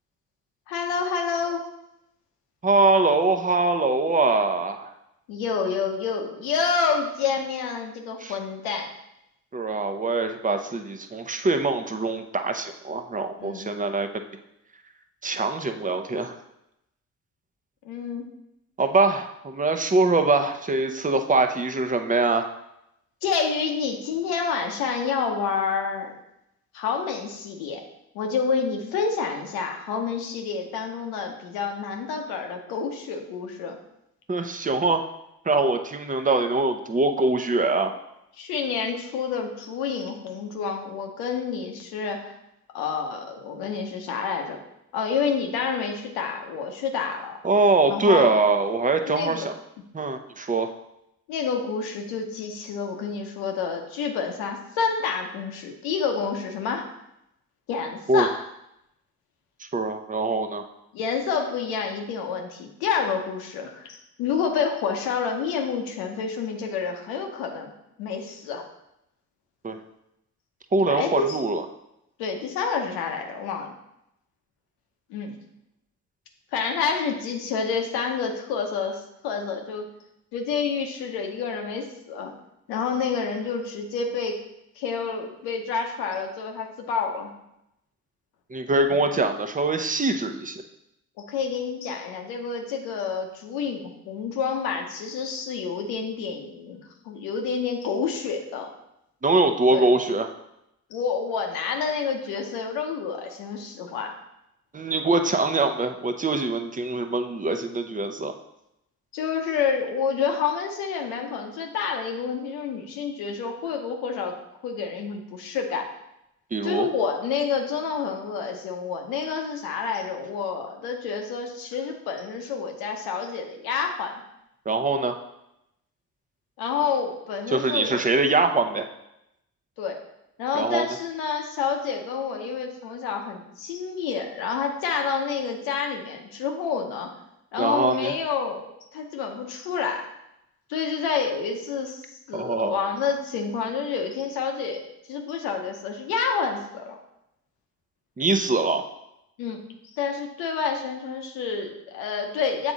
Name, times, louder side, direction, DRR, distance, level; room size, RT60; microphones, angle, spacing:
voice 1, 0.7-1.6 5.3-8.9 13.4-13.7 17.8-18.3 23.2-26.1 26.7-27.8 28.1-33.8 38.4-42.3 42.7-44.6 44.9-47.4 47.9-48.3 49.0-49.5 51.3-56.9 57.7-58.4 60.9-67.7 68.0-68.6 70.8-71.4 72.2-73.7 75.1-75.4 76.5-79.8 80.3-82.3 82.7-84.4 84.8-87.3 88.9-89.0 91.3-98.7 99.7-99.9 100.9-104.1 109.1-114.3 114.6-115.9 116.6-124.1 126.6-128.0 129.8-130.0 130.4-137.1 137.5-140.1 140.7-144.8 145.1-147.0 149.4-149.6 149.9-152.7, left 6 dB, 85° left, 3 dB, 0.9 m, -28 dB
voice 2, 2.6-4.9 8.2-8.3 9.5-14.2 15.2-16.4 18.8-22.5 34.3-35.0 35.4-37.9 47.4-49.5 49.9-50.7 58.1-58.3 59.6-60.6 69.6-69.8 70.7-71.6 88.5-90.6 99.2-100.3 104.7-108.3 116.5-116.9 124.7-125.2 127.5-128.9 130.5-130.9 137.6-138.1 142.3-142.8 148.2-148.8, right 3 dB, 20° right, 7 dB, 0.7 m, -23 dB
7.0 x 3.7 x 4.0 m, 0.83 s
hypercardioid pair, 45°, 39 cm